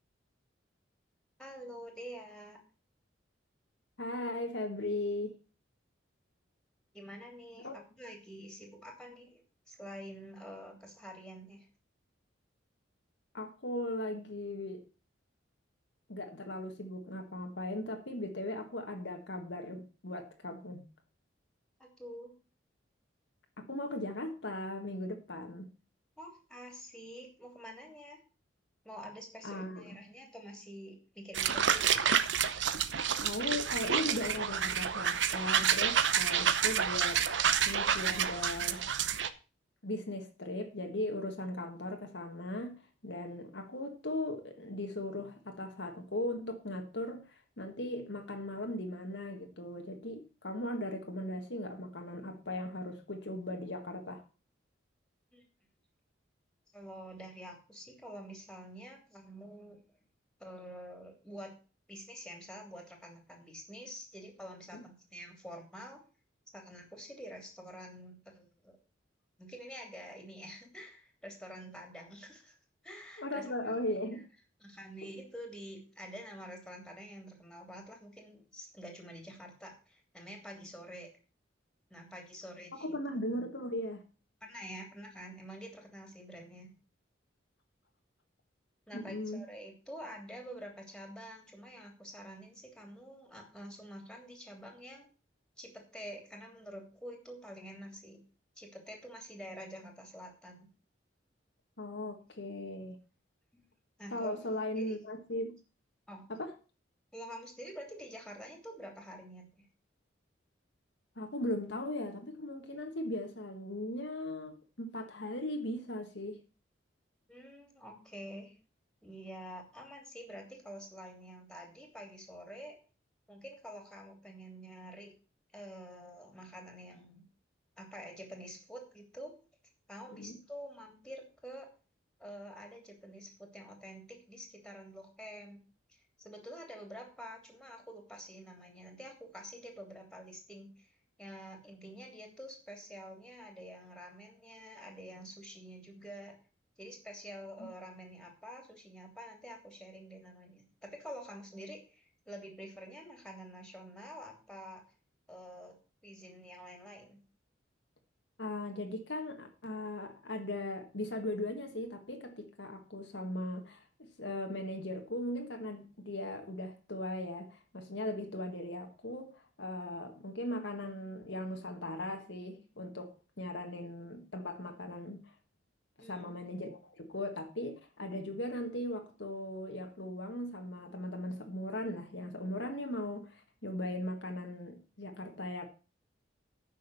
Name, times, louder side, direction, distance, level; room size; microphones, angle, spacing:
voice 1, 1.4-2.6 6.9-11.7 21.8-22.3 26.2-28.2 28.8-31.9 55.3-55.5 56.7-59.8 60.4-61.5 61.9-66.0 66.5-68.8 69.4-72.5 72.8-73.7 74.6-81.1 81.9-82.9 84.4-86.7 88.9-95.1 95.6-98.2 98.6-100.7 103.5-103.6 104.0-105.0 106.1-106.2 107.1-109.7 117.3-118.6 119.0-122.8 123.3-125.1 125.5-127.2 127.8-129.4 129.9-131.7 132.2-135.6 136.2-140.9 141.2-146.3 146.8-154.8 155.3-155.7 156.0-157.2 176.0-176.3, equal, 5° left, 3.1 m, -48 dB
voice 2, 4.0-5.3 7.6-7.8 13.3-14.8 16.1-20.8 23.6-25.7 29.4-29.9 33.2-37.2 37.6-38.8 39.8-54.2 64.7-64.8 73.2-74.2 82.7-84.0 88.9-89.4 101.8-103.0 104.1-105.6 106.3-106.5 111.2-116.4 130.1-130.4 147.6-147.7 158.4-163.8 164.2-175.3 176.1-185.7, left 1 dB, 65° left, 1.6 m, -38 dB
sound 1, 31.3-39.3, right 8 dB, 70° right, 0.8 m, -29 dB
9.6 x 6.4 x 6.8 m
head